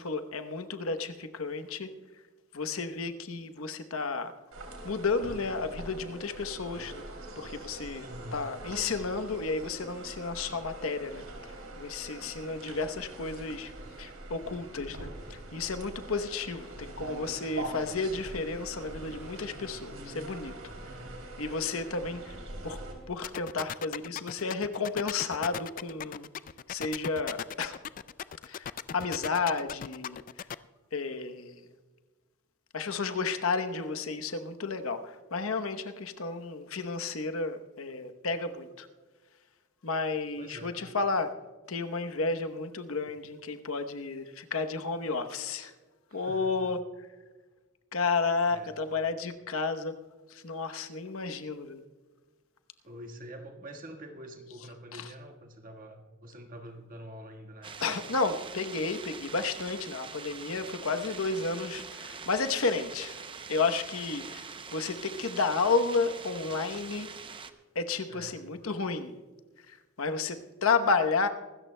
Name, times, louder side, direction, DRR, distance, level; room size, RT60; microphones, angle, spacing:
voice 1, 0.0-1.9 2.5-4.4 4.8-7.0 7.4-8.1 8.3-11.3 11.8-13.7 14.0-20.5 21.4-22.4 22.6-22.8 23.1-26.3 26.7-27.8 28.5-30.5 30.9-31.7 32.7-38.9 39.8-41.3 41.7-45.7 46.1-47.1 47.9-49.9 50.3-51.8 55.0-55.1 57.8-63.2 63.5-67.1 67.7-69.1 69.7-71.3, left 4 dB, 75° left, 8 dB, 0.9 m, -32 dB
sound 1, 4.5-22.9, right 2 dB, 85° right, 3.1 m, -43 dB
voice 2, 8.0-8.4 20.8-21.2 40.4-40.9 46.1-46.7 48.4-48.8 52.8-57.8 68.1-68.5, equal, 40° right, 3 dB, 1.5 m, -46 dB
sound 2, 23.2-30.5, left 8 dB, 40° left, 0.3 m, -37 dB
sound 3, 57.6-67.5, right 5 dB, 25° right, 0.6 m, -44 dB
24.5 x 13.5 x 2.2 m, 1.3 s
head